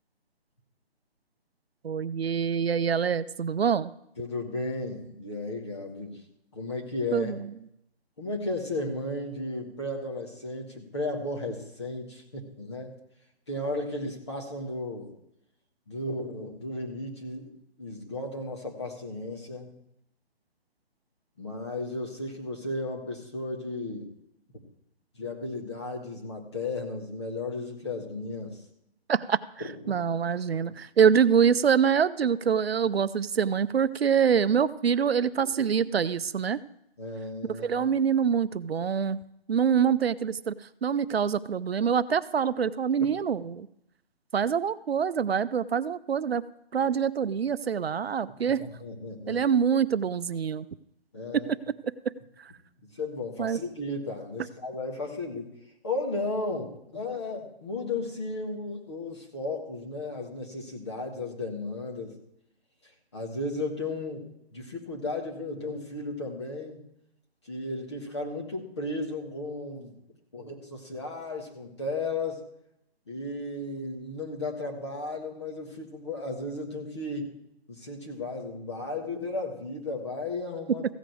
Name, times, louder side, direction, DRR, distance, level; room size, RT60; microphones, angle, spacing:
voice 1, 1.8-3.9 7.1-7.4 29.1-29.4 29.9-36.6 37.6-39.2 39.5-40.5 40.8-43.7 44.3-46.4 46.7-48.6 49.3-50.7 51.3-51.4 51.8-51.9 52.4-52.5 53.4-53.6, right 7 dB, 70° right, 14 dB, 0.6 m, -25 dB
voice 2, 4.2-6.2 6.5-7.3 8.2-12.9 13.5-15.1 15.9-17.5 17.8-19.8 21.4-24.1 25.1-28.6 29.6-30.0 37.0-37.9 48.6-49.4 51.1-51.5 52.9-55.5 55.8-62.2 62.8-66.8 67.5-69.9 70.3-72.4 73.1-77.3 77.7-80.8, left 2 dB, 25° left, 0 dB, 1.6 m, -34 dB
15.0 x 5.1 x 7.7 m, 0.79 s
hypercardioid pair, 180°, 32 cm